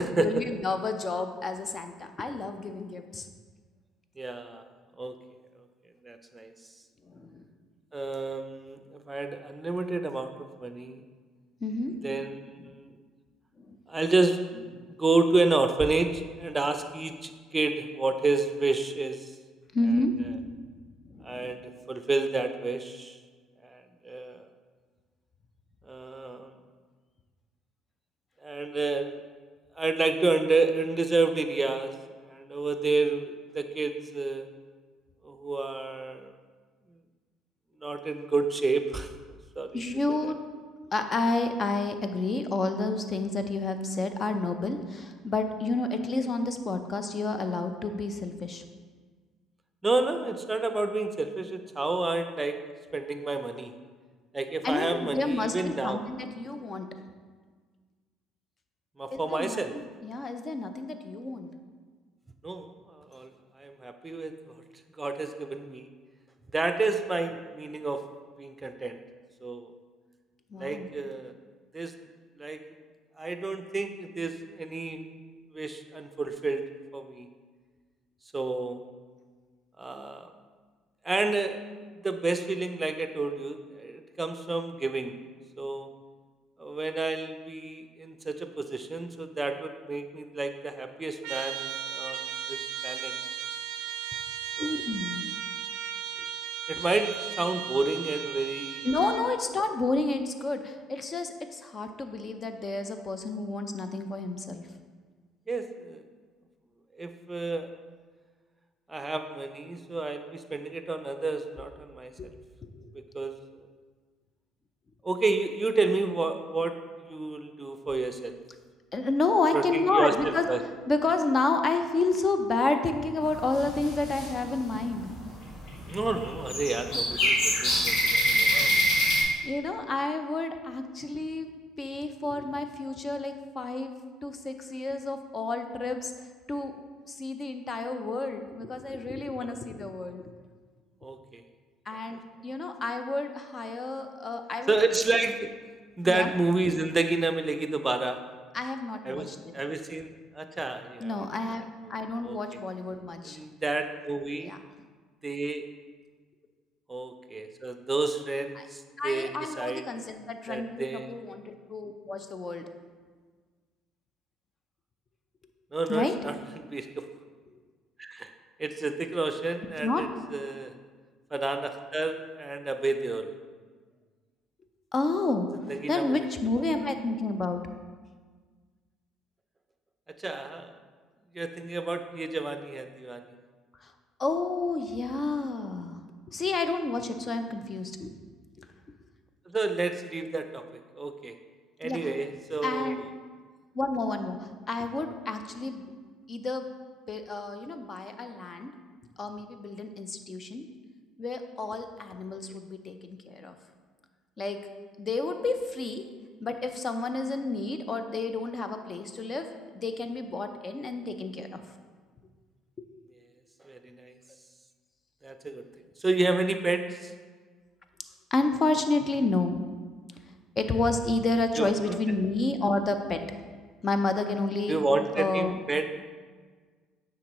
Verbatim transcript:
really love a job as a Santa. I love giving gifts. Yeah. Okay. Okay. That's nice. Um, if I had unlimited amount of money, Mm-hmm. then I'll just go to an orphanage and ask each kid what his wish is, and Mm-hmm. uh, I'd fulfill that wish. And uh, um and uh, I'd like to under undeserved areas, and over there the kids uh, who are not in good shape. Sorry to say that. You, I, I I agree. All those things that you have said are noble, but you know, at least on this podcast, you are allowed to be selfish. No, no, it's not about being selfish. It's how I like spending my money. Like if I I have mean, there money, must be even something that now, you want. ma- Is for there myself. nothing? Yeah, is there nothing that you want? No, uh, all- I am happy with what God has given me. That is my meaning of being content. So, like, Wow. uh, this, like, I don't think there's any wish unfulfilled for me. So, uh, and uh, the best feeling, like I told you, it comes from giving. So, uh, when I'll be in such a position, so that would make me like the happiest man on this planet. So, Hmm. it might sound boring and very. No, no, it's not boring. It's good. It's just, it's hard to believe that there's a person who wants nothing for himself. Yes, uh, if uh, I have money, so I'll be spending it on others, not on myself. Because okay, you, you tell me what what you will do for yourself Uh, No, to I protect cannot yourself because first. because now I feel so bad thinking about all the things that I have in mind. No, no, अरे यार nobody is listening to anyone anyhow. You know, I would actually pay for my future like five to six years of all trips to see the entire world because I really want to see the world. Okay, okay. And you know, I would hire. Uh, I So would. it's like Yeah, that movie Zindagi Na Milegi Dobara. I have not Have you watched it. have you seen? Acha, you No, haven't I seen have. that I movie. don't watch Okay. Bollywood much. In that movie, Yeah. they okay. So those I, friends I, they I know the decide concept that that Ranbir Kapoor they wanted to watch the world, no, no, it's right? not Ranbir Kapoor. It's Hrithik Roshan It's and it's not. uh, Farhan Akhtar and Abhay Deol. Oh, Zindagi Na then which Milegi movie am I Dobara. thinking about? Acha, you're thinking about Ye Jawani Hai Diwani. Oh, yeah. See, I don't watch it, so I'm confused. So let's leave that topic. Okay. Yeah. Anyway, And so one more, one more. I would actually either, bu- uh, you know, buy a land or maybe build an institution where all animals would be taken care of. Like they would be free, but if someone is in need or they don't have a place to live, they can be bought in and taken care of. yes, very nice. That's a good thing. So you have any pets? Unfortunately, no. It was either a Do you choice want between me or the pet. My mother can do you only want any uh, pet?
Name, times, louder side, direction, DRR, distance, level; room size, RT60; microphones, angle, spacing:
voice 1, 0.0-3.3 7.1-7.4 11.6-12.1 12.6-12.7 13.6-13.8 19.7-20.3 21.1-21.5 39.7-40.4 40.9-48.6 54.6-56.9 59.1-61.5 70.5-70.9 94.6-95.2 98.8-104.6 112.2-112.3 112.7-112.9 118.9-120.4 120.9-125.1 128.5-128.8 129.4-131.5 131.8-134.0 134.2-136.1 136.5-136.7 137.1-140.3 141.9-144.7 146.0-146.3 148.5-149.5 151.0-151.6 151.9-153.4 154.4-154.6 158.6-158.7 159.0-162.6 165.9-166.2 169.8-170.0 174.9-175.5 175.9-177.6 183.8-183.9 184.2-186.0 186.3-188.1 188.6-188.7 191.8-192.0 192.6-193.1 193.7-195.9 196.3-196.7 197.1-198.7 199.2-200.7 201.2-203.5 204.4-204.7 205.0-206.0 206.4-211.6 212.8-212.9 218.3-219.6 220.6-223.2 223.8-224.8 225.1-225.6, left 3 dB, 40° left, 8 dB, 0.5 m, -30 dB
voice 2, 4.2-4.6 5.0-5.1 6.0-6.5 7.9-10.3 10.6-11.0 12.0-12.9 13.9-14.4 14.9-19.3 21.2-23.2 23.6-24.5 25.9-26.5 28.4-29.2 29.8-32.0 32.3-34.5 35.2-36.3 37.8-39.1 39.6-39.7 40.1-40.3 49.8-52.6 52.9-53.7 54.3-56.0 59.0-59.7 62.4-64.3 65.0-65.9 66.5-68.0 68.4-69.0 69.4-69.7 70.6-71.3 71.7-71.9 72.4-72.6 73.2-75.1 75.5-76.6 76.9-77.3 78.3-78.8 79.8-80.3 81.0-81.6 82.0-85.1 85.6-85.9 86.6-93.1 94.6-94.7 96.7-98.9 105.5-106.0 107.0-107.7 108.9-112.1 112.9-113.3 115.0-116.7 117.1-118.3 119.5-120.6 125.9-128.7 141.0-141.4 144.7-145.5 146.0-148.2 149.1-149.3 149.5-150.1 150.3-151.3 152.2-152.4 153.2-154.5 155.2-155.6 156.9-159.8 160.5-161.1 165.7-167.0 168.0-168.3 168.6-170.7 171.3-173.3 175.7-176.0 180.2-180.7 181.3-183.2 189.5-191.4 191.8-193.0 213.6-214.1 215.2-215.6 216.0-217.1 221.6-222.0 224.7-225.8, right 3 dB, 20° right, 7 dB, 0.5 m, -30 dB
Trumpet, 91.2-99.3, right 9 dB, 80° right, 0.4 m, -36 dB
sound 1, 123.2-124.3 124.7-125.1 125.5-129.2, equal, 60° left, 1.7 m, -25 dB
9.4 x 3.6 x 3.0 m, 1.5 s
hypercardioid pair, 65°, 0 cm